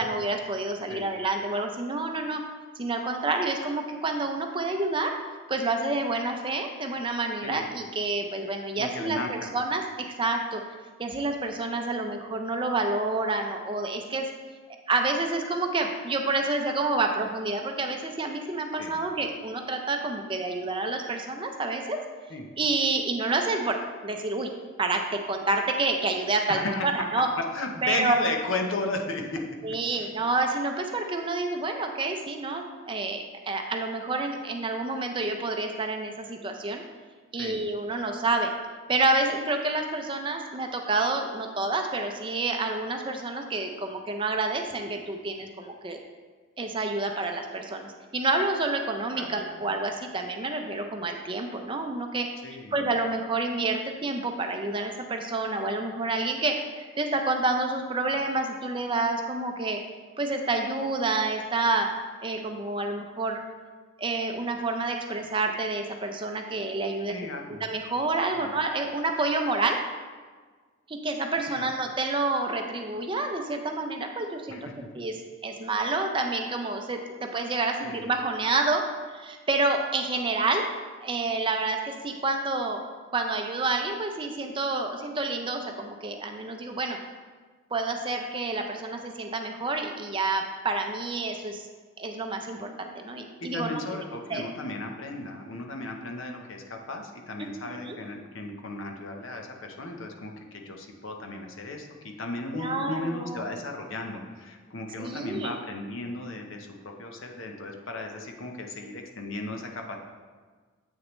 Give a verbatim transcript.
no hubieras podido salir Sí. adelante o algo así. No, no, no, sino al contrario, es como que cuando uno puede ayudar, pues lo hace de buena fe, de buena manera Sí. y que, pues bueno, ya Muy si las orgánicamente. personas exacto, ya si las personas a lo mejor no lo valoran o es que es a veces es como que yo por eso decía como a profundidad, porque a veces sí, a mí sí me ha Sí. pasado que uno trata como que de ayudar a las personas a veces Sí. y y no lo haces por decir: "Uy, para que contarte que que ayudé a tal persona", no, pero Venga, le cuento ahora sí. Sí, no, sino pues porque uno dice: "Bueno, okey, sí, ¿no?". Eh, a a lo mejor en en algún momento yo podría estar en esa situación y Sí. uno no sabe, pero a veces creo que las personas me ha tocado, no todas, pero sí algunas personas que como que no agradecen que tú tienes como que esa ayuda para las personas. Y no hablo solo económica Claro. o algo así, también me refiero como al tiempo, ¿no? Uno que, pues, a Sí. lo mejor invierte tiempo para ayudar a esa persona o a lo mejor alguien que te está contando sus problemas y tú le das como que, pues, esta ayuda, esta, eh, como a lo mejor, eh, una forma de expresarte de esa persona que le ayude a que Sí, se sienta algo. mejor, algo, ¿no? Sí. Eh, un apoyo moral y que esa persona Sí. no te lo retribuya de cierta manera, pues yo siento que sí es es malo, también como se te puedes llegar a sentir Sí. bajoneado, pero en general, eh, la verdad es que sí, cuando cuando ayudo a alguien, pues sí, siento siento lindo, o sea, como que al menos digo, bueno, puedo hacer que la persona se sienta mejor y y ya para mí eso es es lo más importante, ¿no? Y y Y digo, también no sobre tiene que todo que ser uno también aprenda, uno también aprenda de lo que es capaz y también sabe de Ujú. que en el que en con ayudarle a esa persona, entonces como que que yo sí puedo también hacer esto. Y también uno uno mismo se Claro. va desarrollando, como que uno también va Sí. aprendiendo de de su propio ser, de entonces para es decir, como que seguir extendiendo esa capa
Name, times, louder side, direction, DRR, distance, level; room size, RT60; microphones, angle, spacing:
voice 1, 0.0-2.4 2.8-5.1 5.5-9.8 10.2-10.6 11.0-14.3 14.9-22.0 22.6-24.5 24.8-27.3 27.8-28.1 29.6-36.8 37.3-38.5 38.9-46.0 46.6-59.8 60.2-61.9 62.2-63.4 64.0-67.1 67.5-69.8 70.9-74.7 74.9-78.8 79.1-80.7 81.0-82.8 83.1-87.0 87.7-91.7 92.0-94.0 94.3-94.4 97.4-98.0 102.5-103.4 105.0-105.5, right 3 dB, 25° right, 4 dB, 0.5 m, -28 dB
voice 2, 7.4-7.7 8.8-9.5 18.8-19.1 22.3-22.4 26.5-29.5 29.9-30.1 37.4-37.6 49.1-49.6 52.4-52.7 67.1-67.6 68.3-68.5 71.5-71.7 74.5-74.7 77.8-78.1 93.4-110.0, left 2 dB, 70° left, 3 dB, 0.8 m, -35 dB
8.3 x 6.3 x 3.1 m, 1.5 s
head